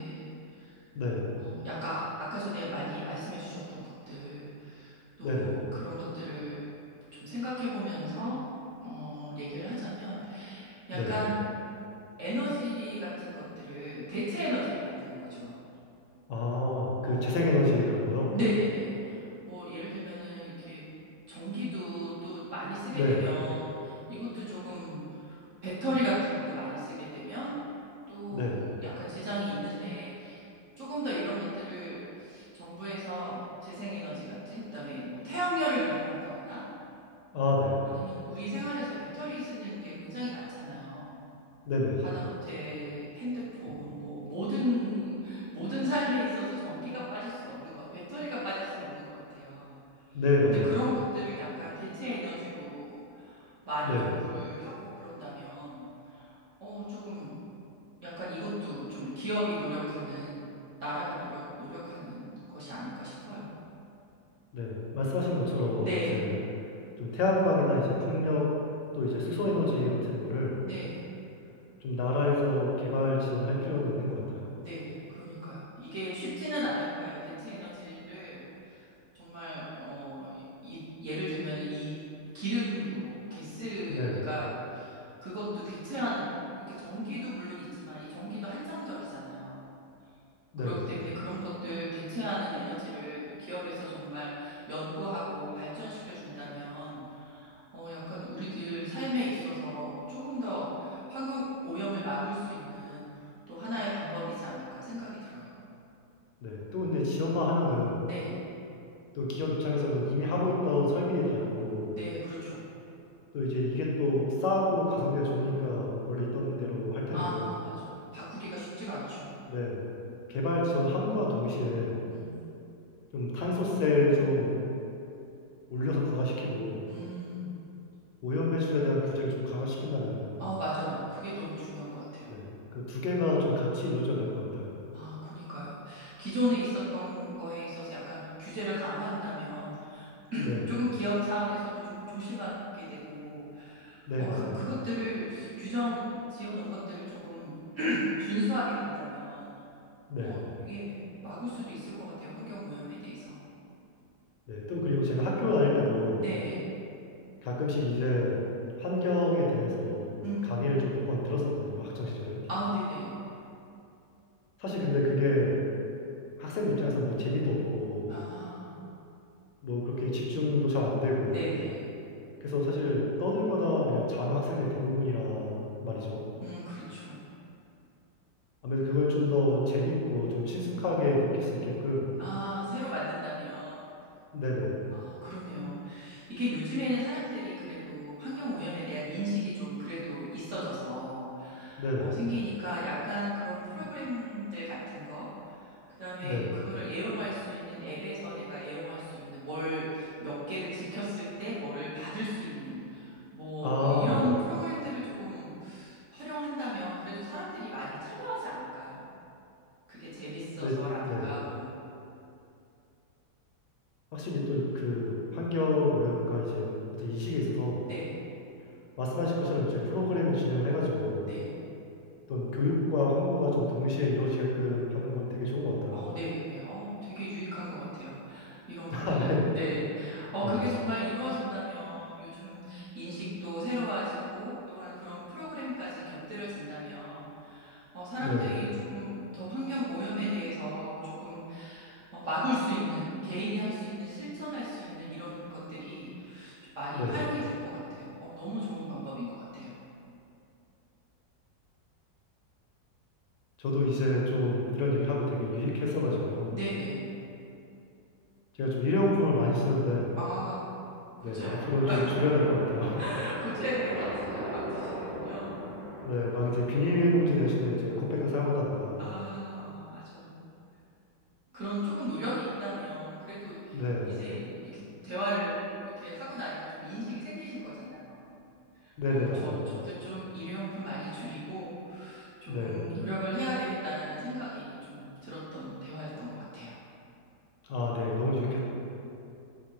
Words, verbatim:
네. 약간 아까 전에 많이 말씀해 주셨던 것들 또 네네. 그런 것들을 좀 생각해 보면서 어 얘기를 하자면 약간 네네. 에너지 같은 것들을 대체 에너지를 만드는 거죠. 아 그 재생 에너지 이런 거요? 네네네. 뭐 예를 들면은 이렇게 전기도 또 많이 쓰게 네. 되면 이것도 조금 배터리 같은 것도 많이 쓰게 되면 또 네. 약간 지장이 있는데 쪼금 더 이런 것들을 정부에서 재생 에너지 같은 그다음에 뭐 태양열을 이용한다거나 아 네. 아니면 우리 생활에서 배터리 쓰는 게 굉장히 많잖아요. 네네. 하다못해 핸드폰 뭐 모든 모든 삶에 있어서 전기가 빠질 수 없는 것 배터리가 빠질 수 없는 것 같아요. 네 근데 그런 맞아요. 것들을 약간 대체 에너지로 많이 네. 연구를 하고 그런다면 어 쪼금 약간 이것도 좀 기업이 노력하는 나라가 노력 노력하는 것이 아닐까 싶어요. 네. 말씀하신 것처럼 네. 이제 좀 태양광이나 이제 풍력 또 이제 수소 에너지 같은 거를 네. 좀 나라에서 개발 지원할 필요는 있는 것 같아요. 네. 그러니까요. 이게 쉽지는 않을 거예요. 대체 에너지를 정말 어 이 이 예를 들면은 이 기름도 네. 가스가 그것도 대체하는 이렇게 전기도 물론 있지만 이 전기도 한정적이잖아요. 그렇기 네. 때문에 그런 것들 대체하는 에너지를 기업에서 정말 연구하고 발전시켜 준다면 어 약간 우리들 삶에 있어서 쪼금 더 환경 오염을 막을 수 있는 또 하나의 방법이지 않을까 생각이 들어요. 네. 또 근데 지원만 하면은 네. 또 기업 입장에서는 이미 하고 있던 설비들이 있고 네 그렇죠. 또 이제 이게 또 싸고 가성비가 좋으니까 원래 있던 대로 할 아 텐데 맞아요. 바꾸기가 쉽지가 않죠. 네. 개발 지원함과 동시에 음. 좀 탄소세를 좀 올려서 부과시키고 음. 오염 배출에 대한 규제를 좀 강화시킨다면은 아 맞아요. 그게 너무 중요한 것 같아요. 네. 그 두 개가 좀 같이 이루어져야 될 것 같아요. 아 그니까요. 기존에 있었던 거에 있어서 약간 규제를 강화한다면 네. 쪼금 기업 차원에서도 좀 조심하게 되고 네 어 그 맞습니다. 그것들을 규정 지어 놓은 것들을 쪼금 준수하게 된다면 어 네. 예 막을 수도 있을 것 같아요, 환경 오염에 대해서. 네. 또 그리고 제가 학교 다닐 때도 네. 가끔씩 이제 환경에 대해서 음. 강의를 좀 몇 번 들었었거든요, 학창 시절에. 아 네네. 사실 근데 그게 학생 입장에서는 뭐 재미도 없고 아. 뭐 그렇게 집중도 잘 안 되고 네네. 그래서 사실 떠들 마다 그냥 자는 학생들이 대부분이란 말이죠. 음 그렇죠. 아무래도 그걸 좀 더 재밌고 좀 친숙하게 느낄 수 있게끔 아 새로 만든다면. 네네. 아 그러네요. 이게 요즘에는 사람들이 그래도 환경 오염에 대한 인식이 좀 그래도 있어져서 어 네네. 생기니까 약간 그런 프로그램들 같은 거 그다음에 네. 그거를 애용할 수 있는 앱에서 내가 애용할 수 있는 뭘 몇 개를 지켰을 때 뭐를 받을 수 있는 뭐 이런 아. 프로그램들을 조금 활용한다면 그래도 사람들이 많이 참여하지 않을까요? 그게 네 재밌어서라든가 네. 뭐 확실히 또 그 환경 오염과 이제 어떤 인식에 있어서 네. 말씀하신 것처럼 이제 프로그램을 진행을 해 가지고 네. 어떤 교육과 홍보가 좀 동시에 이루어지게끔 하는 건 되게 좋은 것 어 같아요. 네네네. 어 되게 유익한 것 같아요. 이런 아 것들은. 네. 네. 어 그게 네. 정말 이루어진다면 요즘 인식도 새로워지고 또한 그런 프로그램까지 곁들여진다면 어 사람들이 네. 쪼금 더 환경 오염에 대해서 쪼금 어 막을 수 있는 개인이 할 수 있는 실천할 수 있는 이런 것들이 좀 많이 네. 활용이 될 것 같아요. 어 너무 좋은 방법인 것 같아요. 저도 이제 좀 이런 얘기를 하면 되게 유익했어 가지고요. 네네. 제가 좀 일회용품을 많이 쓰는데 아 네 그죠. 앞으로 좀 줄여야 될 것 같아요. 고쳐야 될 것 같은데 막 드시는군요. 네. 막 이제 비닐봉지 대신에 이제 에코백을 사용한다거나 아 맞아요. 그런 쪼금 노력이 있다면 그래도 네. 이제 이렇게 대화를 이렇게 하고 나니까 좀 인식이 생기신 거잖아요. 네네. 어 저 맞습니다. 저도 좀 일회용품 많이 줄이고 네. 조금 노력을 해야 되겠다라는 생각이 좀 들었던 대화였던 것 같아요. 아 네. 너무 유익했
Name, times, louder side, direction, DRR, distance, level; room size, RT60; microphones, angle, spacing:
voice 1, 0.0-0.8 1.4-6.6 7.2-8.4 8.8-11.4 12.2-15.6 17.0-17.4 18.3-20.9 21.3-27.6 28.1-30.4 30.8-36.7 37.8-41.2 42.0-49.8 50.1-57.4 58.0-60.5 60.8-63.5 65.8-66.2 70.6-71.1 74.6-78.9 79.2-80.3 80.6-81.9 82.3-89.6 90.6-105.6 108.0-108.4 111.9-112.6 117.1-119.4 122.1-122.6 126.9-127.5 130.4-132.3 134.9-141.7 142.0-149.5 150.2-153.4 156.2-156.7 160.2-160.6 162.5-163.2 168.1-168.8 171.3-172.0 176.4-177.2 182.2-183.8 184.9-195.7 196.0-209.0 209.9-211.7 217.8-218.2 221.2-221.5 225.9-249.7 256.5-257.1 260.2-260.6 261.2-261.5 261.9-262.0 262.4-262.5 263.0-265.6 269.0-270.5 271.5-278.2 278.8-286.8, equal, 60° right, -10 dB, 0.8 m, -36 dB
voice 2, 0.9-1.4 5.2-5.6 10.9-11.1 16.3-18.3 22.9-23.2 28.3-28.7 37.3-37.9 41.7-42.0 50.1-50.8 53.8-54.1 64.5-66.3 67.0-68.4 68.9-70.6 71.8-74.5 83.9-84.2 90.5-90.8 106.4-108.1 109.1-112.0 113.3-117.4 119.5-119.8 120.3-122.0 123.1-124.6 125.7-126.8 128.2-130.4 132.3-134.7 140.4-140.6 144.1-144.6 150.1-150.5 154.5-156.2 157.4-158.4 158.8-160.1 160.5-162.4 164.6-165.6 166.4-168.1 169.6-171.5 172.4-176.2 178.6-182.1 184.3-184.8 191.8-192.2 196.2-196.5 203.6-204.3 210.6-210.7 211.0-211.3 214.1-217.9 219.0-221.3 222.3-226.0 228.9-229.5 230.4-230.6 238.2-238.5 246.9-247.2 253.6-256.5 258.6-260.2 261.2-263.0 266.0-269.0 273.7-274.2 279.0-279.6 282.5-282.8 287.7-288.6, left 2 dB, 80° left, -2 dB, 1.2 m, -28 dB
sound 1, 261.4-267.5, right 1 dB, 80° right, 1.6 m, -38 dB
4.4 x 2.5 x 2.9 m, 2.7 s
omnidirectional pair, 1.9 m